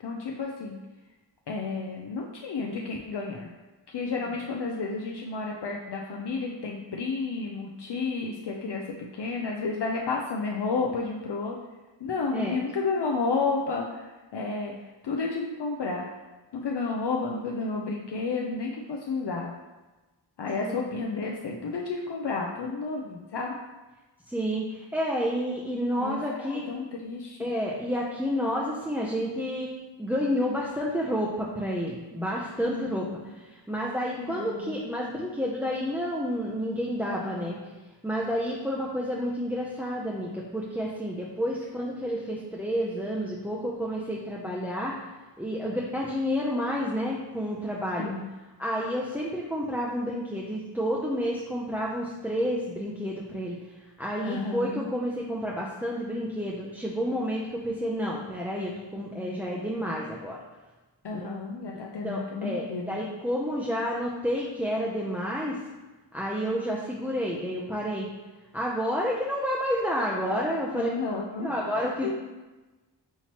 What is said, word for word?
Então, tipo assim, é, não tinha de quem ganhar. Que geralmente, quando às vezes a gente mora perto da família, que tem primo, tios, que a criança é pequena, às vezes vai repassando, né? Roupa de um pro outro. Não, ninguém É, nunca ganhou roupa, é, tudo eu tive que comprar. Nunca ganhou roupa, nunca ganhou brinquedo, nem que fosse usar. Aí as roupinhas deles, aí tudo eu tive que comprar, tudo novinho, sabe? sim. É, e, e nós Nossa, era aqui, tão triste. é, e aqui nós, assim, a gente ganhou bastante roupa para ele, bastante roupa. Mas daí, quando que, mas brinquedo daí não, ninguém dava, né? Mas daí foi uma coisa muito engraçada, amiga, porque assim, depois, quando que ele fez três anos e pouco, eu comecei a trabalhar e eu ganhar dinheiro mais, né, com o trabalho. Sim. Aí eu sempre comprava um brinquedo e todo mês comprava uns três brinquedos para ele. Aí foi que eu Aham. comecei a comprar bastante brinquedo. Chegou um momento que eu pensei, não, peraí, eu tô com- é, já é demais agora, né? Aham, já tá tendo Então, muito é, brinquedo. daí como já notei que era demais, aí eu já segurei, daí eu parei. Agora é que não vai mais dar. Agora eu falei, não, não, Aham. agora o que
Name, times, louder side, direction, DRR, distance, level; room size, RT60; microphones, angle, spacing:
voice 1, 0.0-0.8 1.5-3.5 3.9-8.8 9.1-11.6 12.0-14.7 15.0-16.1 16.5-19.5 20.4-23.6 26.0-27.5 32.7-33.1 34.2-34.7 37.1-37.8 48.0-48.3 54.2-54.9 61.0-63.1 70.7-71.6 72.0-72.1, left 4 dB, 65° left, -1 dB, 0.5 m, -31 dB
voice 2, 24.3-26.6 27.4-29.7 30.0-33.1 33.7-37.6 38.0-44.9 45.4-48.1 48.6-53.6 54.0-60.4 61.1-61.3 62.0-65.6 66.1-68.1 68.5-70.9 71.4-72.1, equal, 5° right, -4 dB, 0.5 m, -30 dB
5.7 x 2.9 x 2.9 m, 1.2 s
wide cardioid pair, 55°, 44 cm